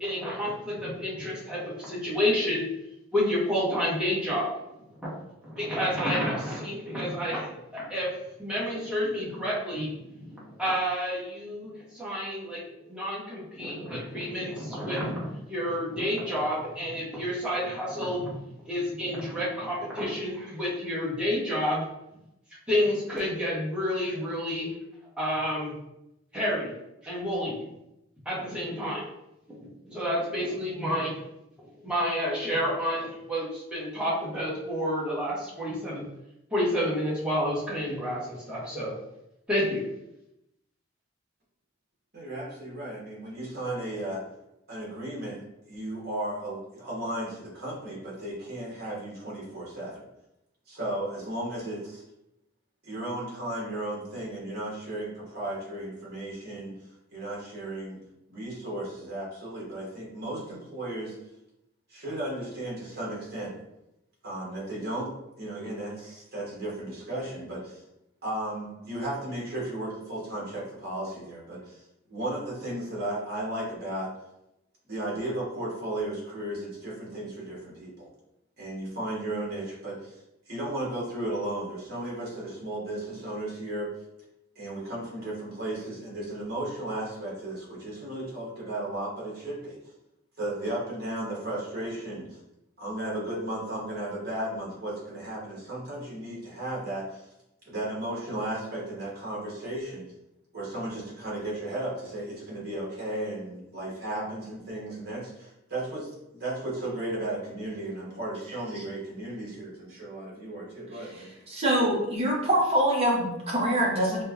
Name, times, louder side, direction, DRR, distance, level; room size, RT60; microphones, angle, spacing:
voice 1, 0.0-2.6 3.1-4.5 5.0-5.1 5.4-8.1 8.4-12.6 12.9-21.8 22.7-24.7 25.2-25.7 26.3-26.7 27.0-27.6 28.2-29.0 29.9-31.2 31.8-36.0 36.5-38.9 39.5-39.9, equal, 5° right, -8 dB, 1.0 m, -29 dB
voice 2, 42.1-44.2 44.7-45.4 45.7-50.0 50.7-52.0 52.8-56.7 57.1-58.0 58.3-61.2 61.9-63.5 64.2-65.1 65.4-67.8 68.2-71.8 72.1-74.1 74.9-78.1 78.6-80.2 80.5-83.9 84.5-89.8 90.4-92.4 92.8-97.3 97.6-100.0 100.5-111.3, right 1 dB, 55° right, -5 dB, 1.3 m, -35 dB
voice 3, 111.5-114.2, right 1 dB, 30° right, -3 dB, 0.8 m, -24 dB
4.5 x 2.2 x 2.4 m, 0.87 s
head